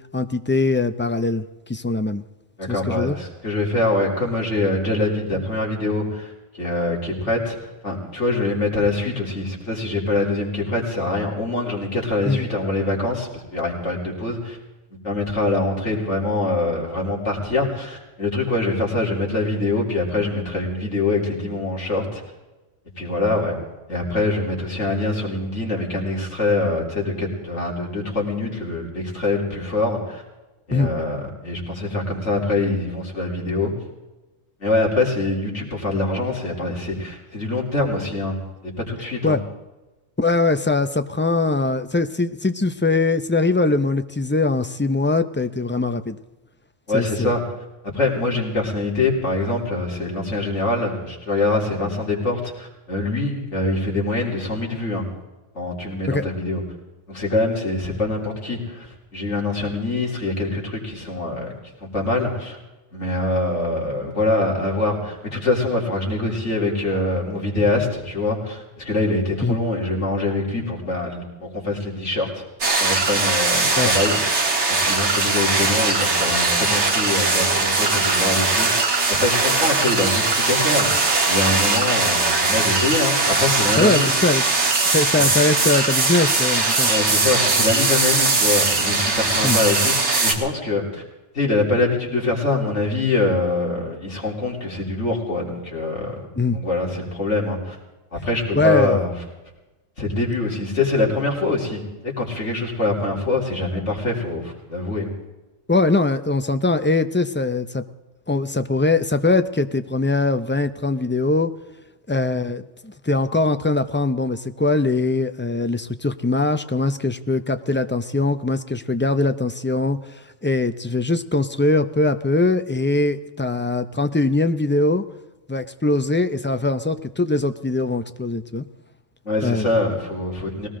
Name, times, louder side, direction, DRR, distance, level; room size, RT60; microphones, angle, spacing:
voice 1, 0.1-2.2 2.7-3.2 12.2-12.5 30.7-30.9 39.2-39.4 40.2-46.2 46.9-47.3 56.1-56.2 69.4-69.6 73.8-73.9 83.8-84.4 84.9-86.9 89.4-89.6 96.4-96.6 98.5-99.0 105.7-107.8 108.3-111.5 112.1-125.0 125.5-128.6 129.4-129.7, left 3 dB, 20° left, 10 dB, 0.3 m, -21 dB
voice 2, 2.6-14.6 14.9-22.2 23.0-23.6 23.9-30.2 30.7-33.7 34.6-39.4 46.9-47.4 47.9-55.1 55.5-56.6 57.1-61.5 61.8-62.6 62.9-72.4 72.8-74.2 74.7-78.9 79.2-84.1 86.9-91.0 91.3-96.2 96.5-97.8 98.1-99.1 100.0-105.1 129.2-130.7, left 2 dB, 70° left, -2 dB, 3.9 m, -24 dB
sound 1, 72.6-90.3, right 3 dB, 65° right, 2.1 m, -20 dB
21.0 x 18.0 x 3.8 m, 1.1 s
omnidirectional pair, 1.3 m